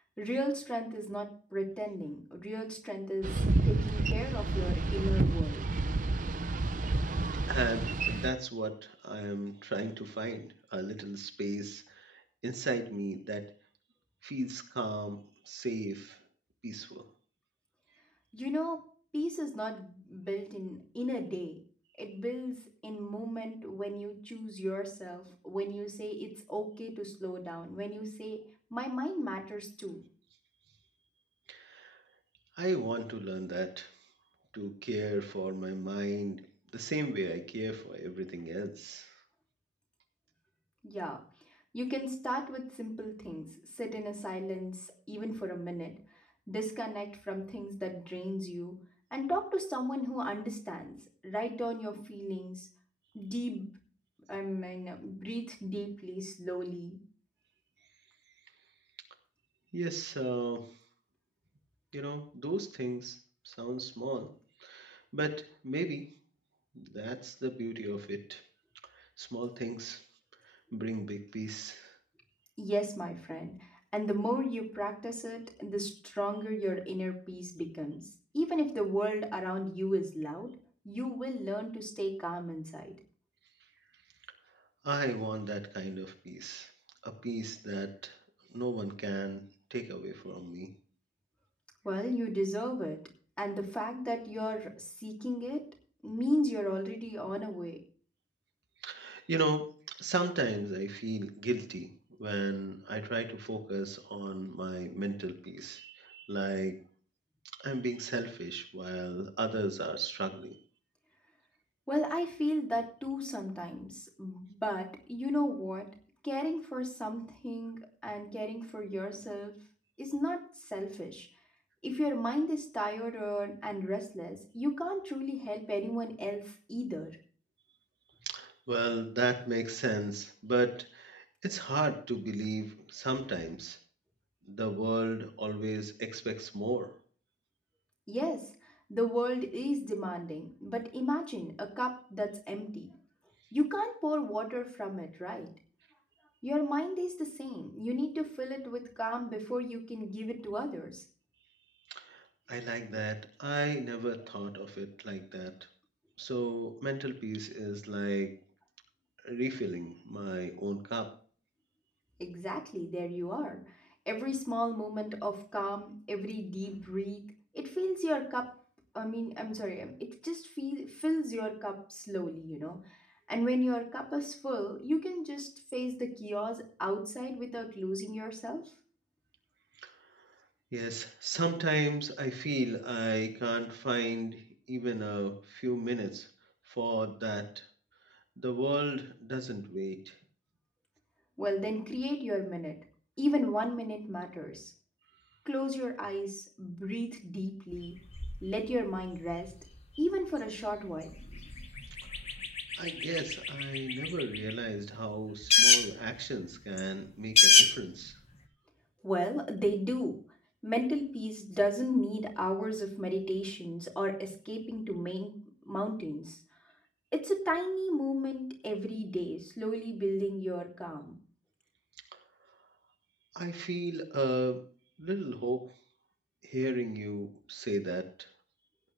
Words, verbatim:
Real strength is not pretending, real strength is taking care of your inner world. And that's what I am trying to find, a little space inside me that feels calm, safe, peaceful. You know, peace is not built in in a day. It builds in moment when you choose yourself, when you say it's okay to slow down, when you say my mind matters too. I want to learn that, to care for my mind the same way I care for everything else. Yeah. You can start with simple things. Sit in a silence even for a minute. Disconnect from things that drains you and talk to someone who understands. Write down your feelings. Deep I mean breathe deeply, slowly. Yes, uh, you know, those things sound small, but maybe that's the beauty of it. Small things bring big peace. Yes, my friend. And the more you practice it, the stronger your inner peace becomes. Even if the world around you is loud, you will learn to stay calm inside. I want that kind of peace, a peace that no one can take away from me. Well, you deserve it. And the fact that you're seeking it means you're already on a way. You know, sometimes I feel guilty when I try to focus on my mental peace, like I'm being selfish while others are struggling. Well, I feel that too sometimes. But you know what? Caring for something and caring for yourself is not selfish. If your mind is tired or, and restless, you can't truly help anyone else either. Well, that makes sense, but it's hard to believe sometimes. The world always expects more. Yes, the world is demanding, but imagine a cup that's empty. You can't pour water from it, right? Your mind is the same. You need to fill it with calm before you can give it to others. I like that. I never thought of it like that. So, mental peace is like refilling my own cup. Exactly, there you are. Every small moment of calm, every deep breath, it fills your cup. I mean, I'm sorry, um, it just feel, fills your cup slowly, you know. And when your cup is full, you can just face the chaos outside without losing yourself. Yes, sometimes I feel I can't find even a few minutes for that. The world doesn't wait. Well, then create your minute. Even one minute matters. Close your eyes, breathe deeply, let your mind rest, even for a short while. I guess I never realized how small actions can make a difference. Well, they do. Mental peace doesn't need hours of meditations or escaping to main mountains. It's a tiny moment every day, slowly building your calm. I feel a little hope hearing you say that.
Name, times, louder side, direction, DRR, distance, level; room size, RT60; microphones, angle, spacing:
voice 1, 0.2-3.4 3.7-5.6 18.3-18.8 19.1-21.5 22.0-28.4 28.7-30.0 40.8-41.2 41.7-43.5 43.8-45.9 46.5-48.7 49.1-51.0 51.2-52.7 53.1-53.7 54.3-57.0 72.6-78.0 78.3-80.5 80.8-82.9 91.8-93.0 93.4-95.6 96.0-97.8 111.9-115.9 116.2-119.5 120.0-121.3 121.8-127.1 138.1-142.9 143.5-145.5 146.4-151.0 162.2-163.8 164.1-167.2 167.5-168.5 168.9-173.0 173.3-178.7 191.4-192.7 193.2-194.7 195.4-197.9 198.4-199.5 200.0-201.1 209.0-210.1 210.6-215.3 215.7-216.4 217.1-221.2, equal, 5° left, 0 dB, 2.9 m, -35 dB
Boat Water vehicle, 3.2-8.3, right 2 dB, 45° right, 0.7 m, -30 dB
voice 2, 7.5-13.4 14.2-15.2 15.5-16.2 16.6-17.0 31.5-32.0 32.6-33.9 34.5-36.4 36.7-39.2 59.7-60.6 61.9-63.2 63.4-64.3 64.6-66.0 66.7-68.4 68.9-70.0 70.7-71.9 84.8-86.7 87.0-88.2 88.5-89.4 89.7-90.7 98.8-99.7 100.0-101.9 102.2-106.7 107.5-110.5 128.3-133.8 134.5-136.9 151.9-155.7 156.2-158.3 159.2-161.1 179.8-179.9 180.2-180.3 180.7-186.3 186.7-187.7 188.4-190.2 202.8-208.1 222.1-222.2 223.3-224.6 225.0-225.7 226.4-228.3, right 2 dB, 60° right, 5 dB, 1.4 m, -35 dB
sound 1, 197.7-205.0 205.3-208.4, left 5 dB, 35° left, 1.4 m, -29 dB
16.5 x 9.2 x 3.3 m, 0.41 s
head